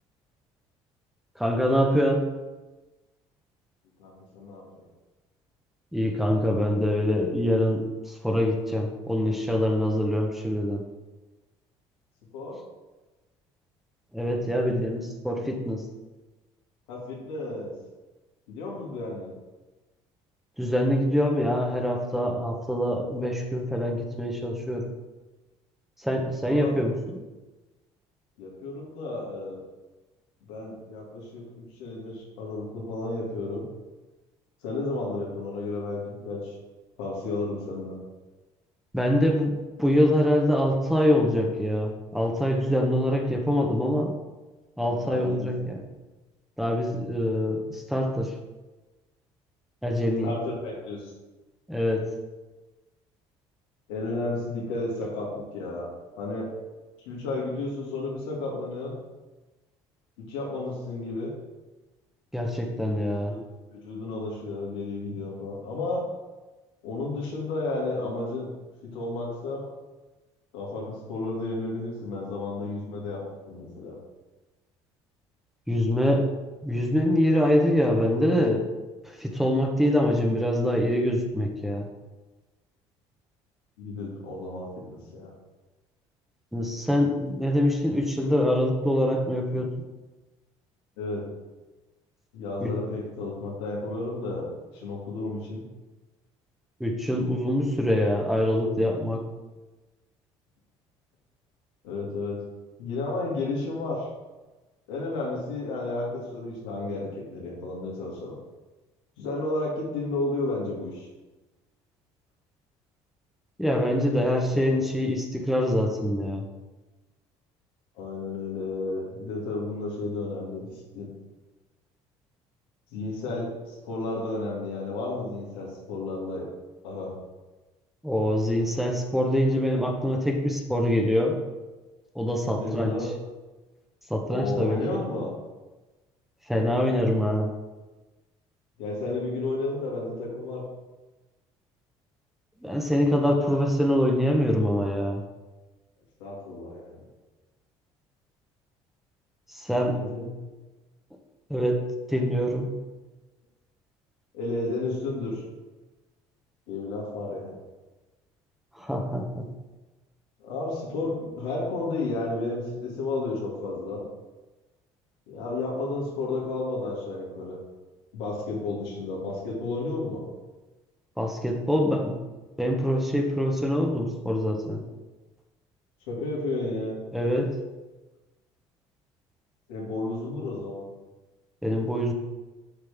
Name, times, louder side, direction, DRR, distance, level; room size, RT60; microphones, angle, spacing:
voice 1, 1.4-2.3 5.9-10.8 14.1-15.9 20.6-24.9 26.0-27.2 38.9-39.5 39.8-44.1 44.8-45.8 46.6-48.3 49.8-50.3 51.7-52.1 62.3-63.3 75.7-76.3 76.6-78.7 79.0-81.9 86.5-89.7 92.6-92.7 96.8-99.2 113.6-116.4 128.0-131.4 132.1-132.9 134.1-134.8 136.5-137.5 142.6-145.2 149.5-150.0 151.5-152.7 158.7-159.5 171.2-172.2 172.6-174.8 177.1-177.5 181.6-182.1, equal, ahead, 1 dB, 1.3 m, -24 dB
voice 2, 4.0-4.8 12.3-12.6 16.9-17.7 18.5-19.3 26.4-26.8 28.4-29.6 30.5-33.7 34.6-36.6 37.0-38.0 44.9-45.7 50.2-51.1 53.9-55.9 56.2-56.5 57.1-59.0 60.2-61.3 63.3-63.4 63.7-66.0 66.8-68.5 68.8-69.6 70.5-74.0 83.8-85.3 91.0-91.3 92.3-95.7 101.8-102.4 102.8-104.1 104.9-108.4 109.2-111.1 114.5-114.6 118.0-121.1 122.9-126.5 126.8-127.1 132.5-133.1 134.3-135.3 138.8-140.6 146.2-147.0 149.7-150.3 154.3-155.4 156.7-157.6 160.4-164.0 165.3-167.6 168.1-170.2 176.1-177.0 179.7-180.9, left 2 dB, 90° left, -4 dB, 2.4 m, -32 dB
7.0 x 6.5 x 3.7 m, 1.2 s
supercardioid pair, 80°, 13 cm